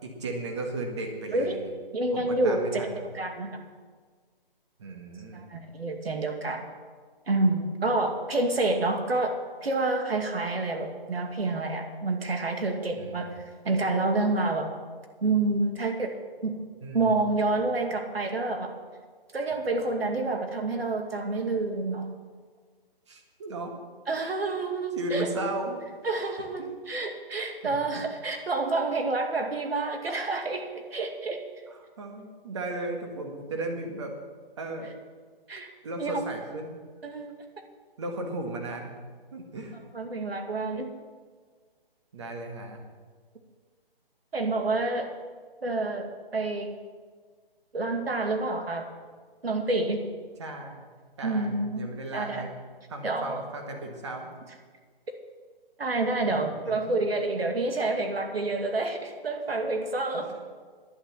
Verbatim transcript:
อีกเจนหนึ่งก็คือเด็กไปเล เฮ้ย ยยัง ผ ยั ม ง ก็ อยู่ ตามไม่ เจ ทั น น เดียวกันนะคะ อืใช่ ม อยู่เจนเดียวกัน อืม ก็เพลงเศษเนาะ ก็พี่ว่าคล้าย ๆ อะไรแบบเนื้อเพลงอะไรอะ มันคล้าย ๆ เธอเก่งอืว่า ม เป็นการเล่าเรื่องราวแบบ อืม ถ้าเกิด อ อืมองม ย้อนอะไรกลับไปก็แบบว่า ก็ยังเป็นคนนั้นที่แบบว่าทำให้เราจำไม่ลืมเนาะ เนาะ ชีวิตมันเศร้า ก็ ลองฟังเพลงรักแบบพี่บ้างก็ได้ เออ ได้เลย แต่ผมจะได้มีแบบ เออ โลกมีสดหก ใสขึ้น เออ โลกหดหู่มานาน ลองฟังเพลงรักบ้าง ได้เลยครับ เห็นบอกว่า เอ่อ ไปล้างจานหรือเปล่าครับ น้องตี? ใช่ ใชอื่ ม ยังไม่ได้ไล้างเลด้ ย ฟัง ๆ เดี๋ยว ฟัง ฟังแต่เพลงเศร้า ได้ ๆ เดี๋ยวมาคุยกันอีก เดี๋ยวพี่แชร์เพลงรักเยอะ ๆ จะได้ เลิกฟังเพลงเศร้า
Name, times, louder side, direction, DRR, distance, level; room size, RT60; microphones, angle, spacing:
voice 1, 0.0-1.7 2.1-3.0 4.8-5.5 13.0-13.4 16.8-17.2 23.1-23.7 24.4-24.5 25.0-25.8 26.6-26.7 27.6-28.0 31.7-34.1 34.6-34.9 35.8-36.8 38.0-38.9 39.3-39.8 42.1-42.8 50.4-50.9 51.2-52.5 52.9-54.3 56.2-56.8 60.1-60.5, right 2 dB, 30° right, 3 dB, 1.7 m, -36 dB
voice 2, 1.9-2.9 3.1-3.6 5.3-6.6 7.3-14.7 15.2-16.1 16.4-16.6 16.9-18.7 19.3-22.1 24.1-25.3 26.0-31.4 35.5-35.7 36.0-36.2 37.0-37.3 39.9-40.9 44.3-45.1 45.6-46.1 46.3-46.7 47.7-48.9 49.4-50.0 51.2-52.5 53.0-53.4 55.8-60.3, right 2 dB, 90° right, 4 dB, 2.4 m, -28 dB
11.0 x 9.2 x 7.2 m, 1.5 s
hypercardioid pair, 170°, 29 cm